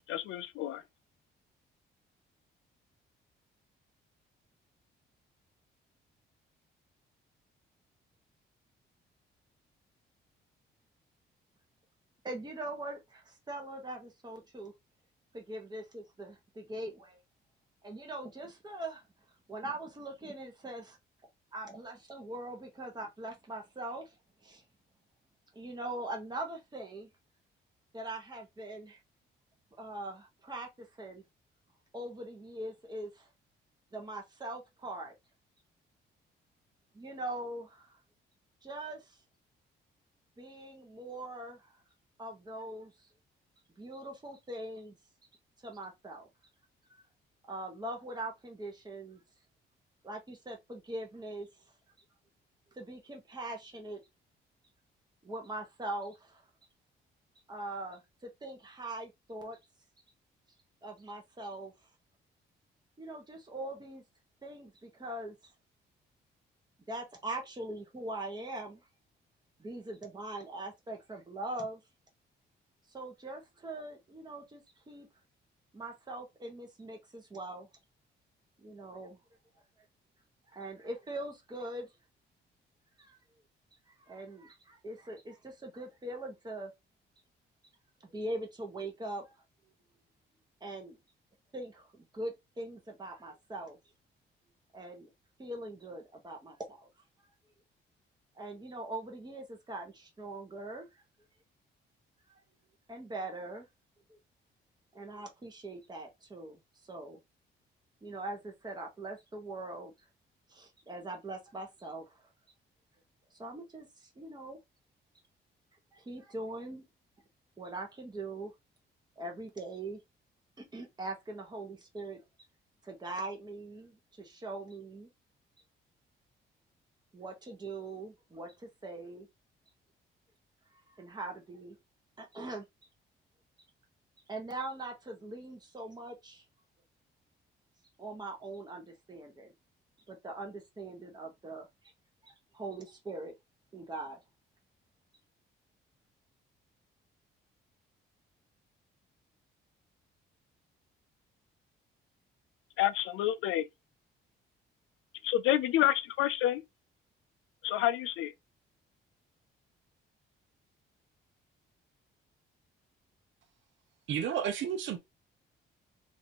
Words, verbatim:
That's what it's for. And you know what, Stella, that is so true. Forgiveness is the, the gateway. And you know, just the, when I was looking, it says, I bless the world because I bless myself. You know, another thing that I have been uh, practicing over the years is the myself part. You know, just being more of those beautiful things to myself. Uh, love without conditions. Like you said, forgiveness. To be compassionate with myself. Uh, to think high thoughts of myself. You know, just all these things, because that's actually who I am. These are divine aspects of love. So just to, you know, just keep myself in this mix as well, you know, and it feels good. And it's a, it's just a good feeling to be able to wake up and think good things about myself and feeling good about myself. And, you know, over the years, it's gotten stronger and better. And I appreciate that too. So, you know, as I said, I bless the world as I bless myself. So I'm going to just, you know, keep doing what I can do every day, asking the Holy Spirit to guide me, to show me what to do, what to say, and how to be. And now not to lean so much on my own understanding, but the understanding of the Holy Spirit and God. Absolutely. So, David, you asked the question. So how do you see it? You know, I think it's a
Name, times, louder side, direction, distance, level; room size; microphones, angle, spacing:
voice 1, 0.1-0.8 152.8-153.7 155.2-156.6 157.6-158.3, left 13 dB, 90° left, 0.4 m, -29 dB
voice 2, 12.2-14.7 15.3-17.2 17.8-19.0 19.5-21.0 21.5-24.2 24.4-24.6 25.5-27.1 27.9-29.0 29.8-31.2 31.9-33.3 33.9-35.1 36.9-37.9 38.6-39.2 40.4-41.7 42.2-43.1 43.8-45.0 45.6-46.3 46.9-47.0 47.5-49.2 50.0-51.6 52.8-54.0 55.2-56.4 57.5-59.6 60.8-61.7 63.0-64.0 64.4-65.3 66.9-68.8 69.6-71.8 72.9-75.1 75.7-77.7 78.6-79.2 80.5-81.9 83.0-83.2 84.0-86.7 88.0-89.3 90.6-91.0 91.5-93.8 94.7-95.1 95.4-96.9 98.3-100.9 102.3-102.4 102.9-103.7 104.1-104.2 104.9-107.2 108.0-109.9 110.5-112.2 113.3-114.6 115.9-116.8 117.6-118.5 119.2-120.0 120.6-122.2 122.8-125.1 127.1-129.3 130.7-131.8 132.2-132.7 134.3-136.4 138.0-139.5 140.1-141.7 142.2-143.3 143.7-144.2, right 2 dB, 20° right, 1.2 m, -42 dB
voice 3, 164.1-165.0, right 9 dB, 75° right, 0.8 m, -31 dB
3.0 x 2.7 x 2.9 m
cardioid pair, 90°, 20 cm